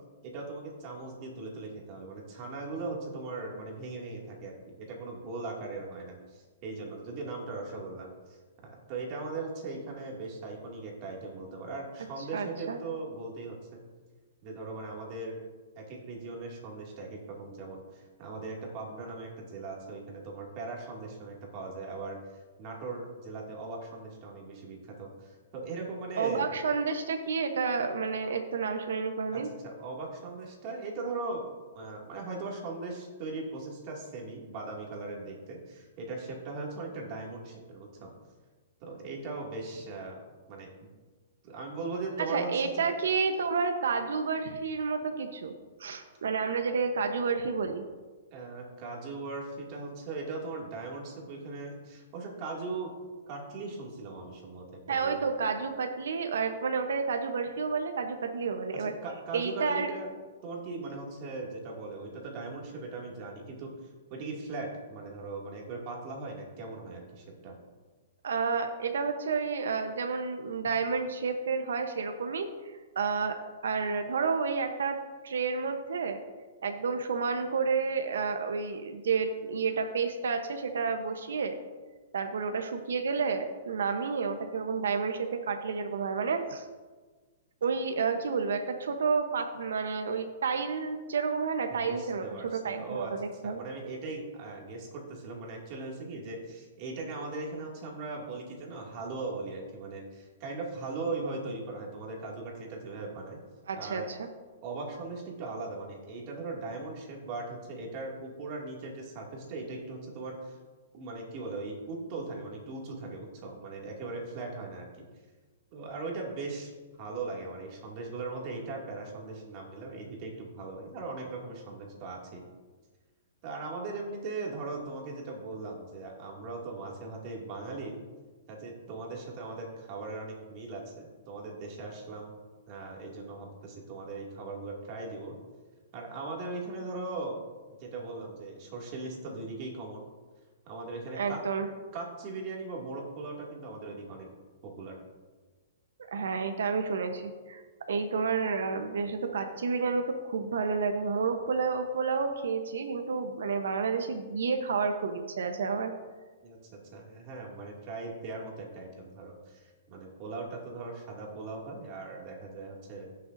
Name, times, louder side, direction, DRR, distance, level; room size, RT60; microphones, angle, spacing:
voice 1, 0.2-8.1 8.6-13.8 14.4-15.4 15.8-22.2 22.6-26.5 29.3-31.4 31.7-38.1 38.8-40.2 40.5-40.7 41.4-42.8 48.3-53.0 53.3-55.2 58.8-60.1 60.4-63.7 64.1-67.5 91.7-93.1 93.4-103.4 103.8-104.1 104.6-110.5 110.9-115.1 115.7-116.7 117.0-122.4 123.4-128.0 128.5-132.4 132.7-135.4 135.9-137.3 137.8-140.1 140.6-141.4 141.9-144.3 144.6-145.0 156.4-163.1, right 3 dB, 35° right, -1 dB, 2.4 m, -39 dB
voice 2, 12.3-12.8 26.2-29.5 42.2-45.5 45.8-47.8 54.9-58.9 59.3-59.9 68.2-73.4 73.6-75.0 75.2-76.2 76.6-81.5 82.1-86.7 87.6-93.6 103.7-104.3 141.1-141.7 146.1-147.6 147.9-155.9, right 5 dB, 85° right, 5 dB, 0.9 m, -30 dB
16.0 x 6.8 x 2.7 m, 1.3 s
hypercardioid pair, 155°, 0 cm